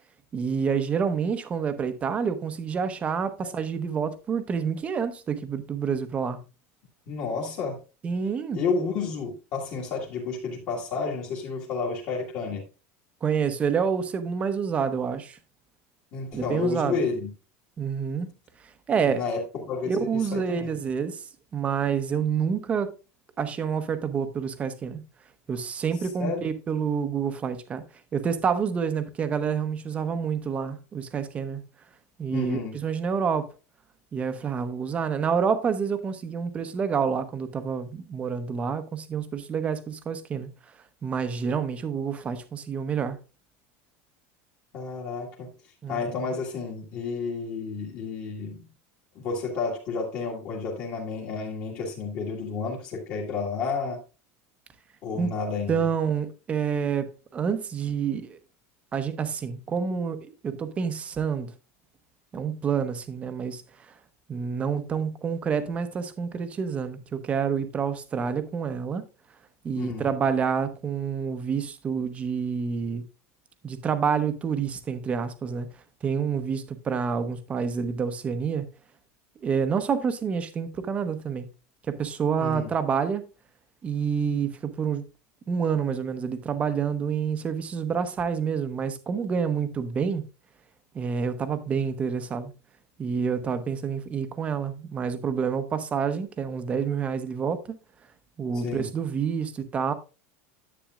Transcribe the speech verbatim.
E aí, geralmente, quando é pra Itália, eu consegui já achar a passagem de volta por três mil e quinhentos daqui pro- do Brasil pra lá. Nossa, Sim, eu uso assim o site de busca de passagem, não sei se você ouviu falar, o Skyscanner. conheço. Ele é o segundo mais usado, eu acho. Ele é bem Então, eu uso usado. ele Uhum. na É, época para ver eu se- isso uso aí ele às também. vezes, mas eu nunca achei uma oferta boa pelo Skyscanner. Eu sempre comprei Sério? pelo Google Flight, cara. Eu testava os dois, né? Porque a galera realmente usava muito lá o Skyscanner. E Uhum. principalmente na Europa. E aí eu falei, ah, vou usar, né? Na Europa, às vezes eu conseguia um preço legal lá. Quando eu tava morando lá, eu conseguia uns preços legais pelo Skyscanner. Mas geralmente o Google Flight conseguia o melhor. Caraca. Ah, então, Uhum. mas assim, e, e você tá, tipo, já tem, algum- já tem na men- eh, em mente, assim, um período do ano que você quer ir para lá, ou nada ainda? Então, é, antes de. a gen- Assim, como eu tô pensando, é um plano, assim, né? Mas não tão concreto, mas está se concretizando. Que eu quero ir para a Austrália com ela e Uhum. trabalhar com o visto de, de trabalho turista, entre aspas, né? Tem um visto para alguns países ali da Oceania, é, não só para a Oceania, acho que tem para o Canadá também, que a pessoa Uhum. trabalha e fica por um, um ano mais ou menos ali trabalhando em serviços braçais mesmo, mas como ganha muito bem, é, eu tava bem interessado. E eu tava pensando em ir com ela. Mas o problema é a passagem, que é uns dez mil reais de volta, o preço Sim. do visto e tal.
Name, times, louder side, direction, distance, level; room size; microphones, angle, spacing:
voice 1, 0.3-6.4 8.0-8.6 13.2-15.4 16.3-17.0 17.8-18.3 18.6-19.2 19.8-22.9 23.4-25.0 25.5-27.8 28.1-31.6 32.2-33.5 34.1-40.5 41.0-43.2 45.8-46.0 55.1-55.3 55.7-58.4 58.9-61.5 62.3-63.6 64.3-69.0 69.6-73.0 73.6-75.7 76.0-78.7 79.4-81.5 81.9-83.3 83.8-85.0 85.5-90.2 90.9-92.5 93.0-97.6 98.4-99.9, right 6 dB, 15° right, 0.8 m, -28 dB
voice 2, 7.1-7.8 8.5-12.6 16.1-17.3 19.1-20.7 26.2-26.4 32.3-32.8 44.7-45.5 45.9-48.6 49.1-54.0 55.0-55.9 69.7-70.1 82.4-82.7 98.5-98.9, left 4 dB, 40° left, 1.8 m, -31 dB
10.0 x 8.6 x 2.4 m
supercardioid pair, 175°, 7 cm